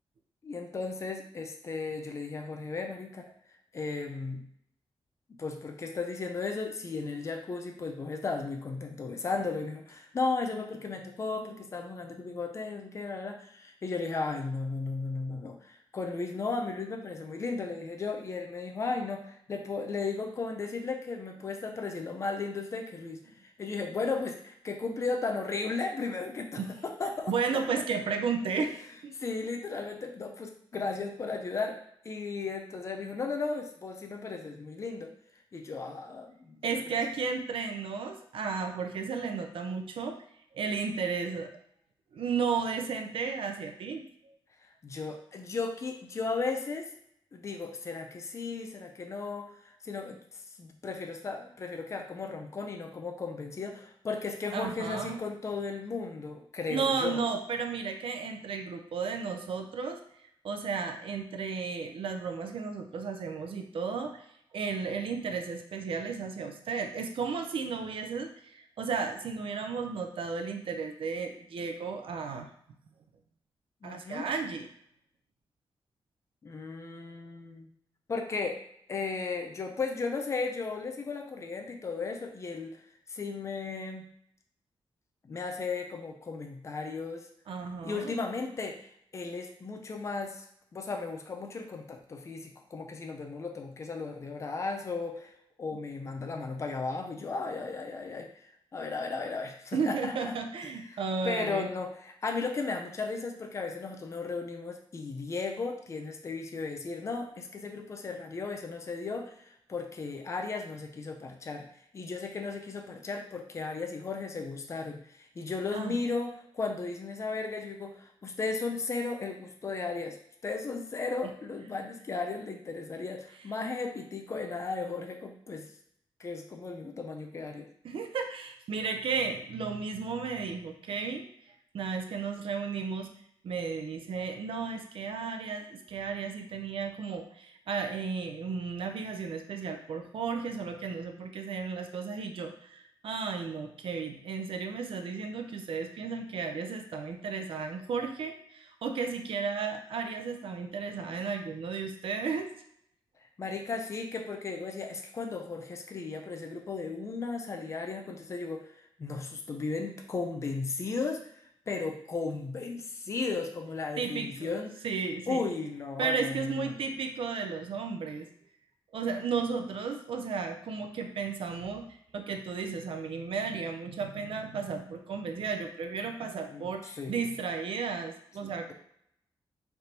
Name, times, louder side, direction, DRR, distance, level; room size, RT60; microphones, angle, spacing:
voice 1, 0.4-3.2 3.7-4.4 5.3-23.2 23.6-27.3 28.6-28.7 29.1-31.8 32.0-35.1 35.5-37.0 44.6-46.9 47.3-57.2 73.8-74.3 76.4-77.7 78.1-78.6 78.9-82.8 83.1-84.1 85.2-87.3 87.8-90.5 90.7-95.3 95.6-100.4 100.9-111.7 111.9-120.2 120.4-125.7 126.2-127.7 153.4-164.8 165.3-166.9 176.5-177.2 178.4-178.7, left 4 dB, 30° left, 3 dB, 0.4 m, -35 dB
voice 2, 27.3-28.7 29.0-29.1 36.6-40.2 40.5-41.5 42.1-44.3 54.5-55.2 56.7-60.0 60.4-64.2 64.5-72.5 73.8-74.7 87.5-88.2 99.7-101.7 115.7-116.0 127.8-131.2 131.7-133.1 133.4-152.5 164.0-164.5 164.8-165.4 166.0-168.3 168.9-178.7, right 5 dB, 75° right, 5 dB, 0.5 m, -34 dB
3.3 x 2.6 x 4.3 m, 0.69 s
wide cardioid pair, 180°, 9 cm